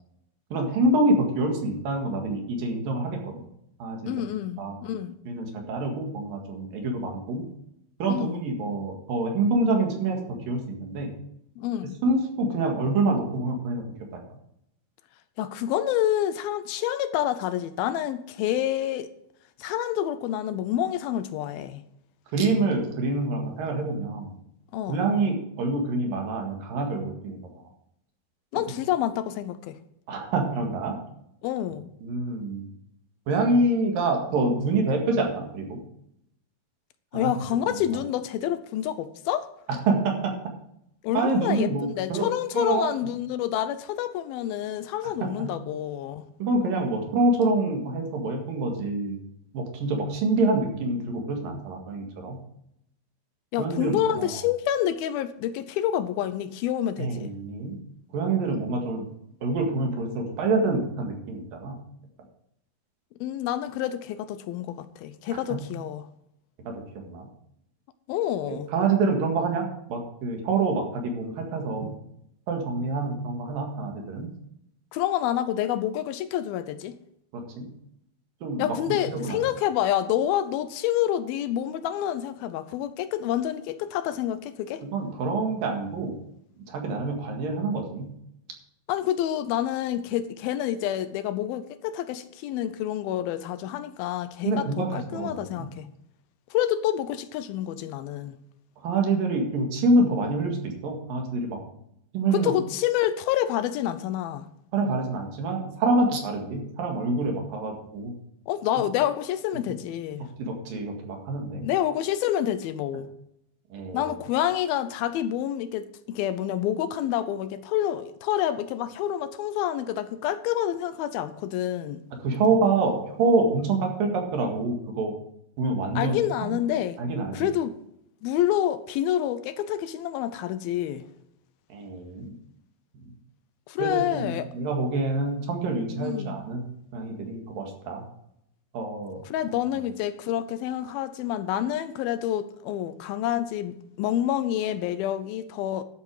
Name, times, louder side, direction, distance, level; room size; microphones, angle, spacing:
voice 1, 0.5-3.5 3.8-4.2 4.6-4.8 5.3-7.5 8.0-11.2 11.8-13.8 14.1-14.2 22.3-24.3 24.9-27.4 30.1-31.0 32.0-32.7 33.3-35.8 37.1-37.3 37.7-37.8 39.7-40.4 41.1-42.3 42.5-42.9 45.2-45.6 46.4-49.2 49.5-52.4 53.6-54.3 57.0-57.8 58.1-59.1 59.4-61.8 65.3-65.7 66.7-67.3 68.5-71.9 72.5-74.4 77.3-77.7 78.4-79.4 84.8-86.2 86.6-88.2 94.4-95.7 98.8-101.6 102.1-102.5 104.7-108.2 110.2-111.7 113.7-114.1 122.2-125.1 125.6-126.6 127.0-127.5 131.7-132.3 133.8-138.1 138.7-139.2, right 2 dB, 65° right, 3.5 m, -26 dB
voice 2, 4.1-5.2 8.1-8.4 11.6-12.0 15.4-19.1 19.6-21.8 24.7-25.0 28.5-29.8 31.4-31.8 37.1-39.5 41.0-46.2 53.5-57.3 63.2-66.1 68.1-68.7 74.9-77.0 78.6-84.8 88.9-95.9 96.5-98.4 102.3-104.5 108.5-110.3 111.6-113.1 113.9-122.0 126.0-127.0 127.3-127.8 128.2-131.1 133.7-134.5 136.0-136.4 139.3-145.8, left 11 dB, 80° left, 2.4 m, -28 dB
12.0 x 8.3 x 4.8 m
omnidirectional pair, 4.4 m